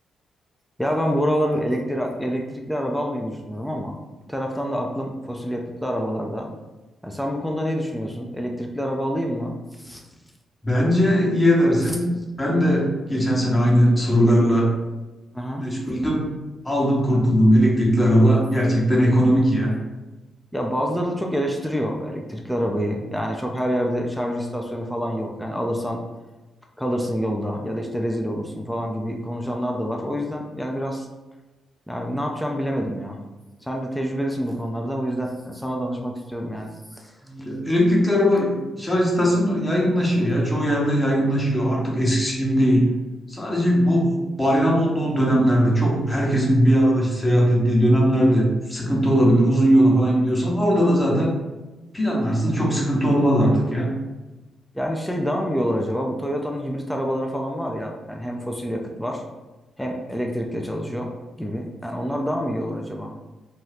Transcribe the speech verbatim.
Ya ben bu aralar elektri elektrikli araba almayı düşünüyorum ama bir taraftan da aklım fosil yakıtlı arabalarda. Ya sen bu konuda ne düşünüyorsun? Elektrikli araba alayım mı? Bence iyi edersin. Ben de geçen sene aynı sorularla Aha. meşguldüm. Aldım kurtuldum. Elektrikli araba gerçekten ekonomik ya. Ya bazıları da çok eleştiriyor elektrikli arabayı. Yani çok her yerde şarj istasyonu falan yok. Yani alırsan kalırsın yolda ya da işte rezil olursun falan gibi konuşanlar da var. O yüzden yani biraz yani ne yapacağımı bilemedim ya. Sen de tecrübelisin bu konularda. O yüzden sana danışmak istiyorum yani. Elektrikli araba şarj istasyonu yaygınlaşıyor ya. Çoğu yerde yaygınlaşıyor. Artık eskisi gibi değil. Sadece bu bayram olduğu dönemlerde çok herkesin bir arada seyahat ettiği dönemlerde sıkıntı olabilir. Uzun yola falan gidiyorsan orada da zaten planlarsın. Çok sıkıntı olmaz artık ya. Yani şey daha mı iyi olur acaba? Bu Toyota'nın hibrit arabaları falan var ya. Yani hem fosil yakıt var hem elektrikle çalışıyor gibi. Yani onlar daha mı iyi olur acaba?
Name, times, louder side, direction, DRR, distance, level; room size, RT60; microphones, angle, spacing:
voice 1, 0.8-3.9 4.3-6.5 7.0-10.0 11.8-11.9 15.3-15.7 20.5-26.0 26.8-31.1 31.9-33.2 33.6-37.1 54.7-59.2 59.8-61.1 61.4-63.1, equal, 5° left, 1 dB, 0.4 m, -27 dB
voice 2, 10.6-12.1 12.4-14.8 15.5-16.3 16.6-19.8 37.2-42.9 43.3-51.3 51.9-53.9, equal, 20° left, -2 dB, 1.0 m, -19 dB
2.6 x 2.3 x 3.3 m, 1.1 s
supercardioid pair, 50°, 0 cm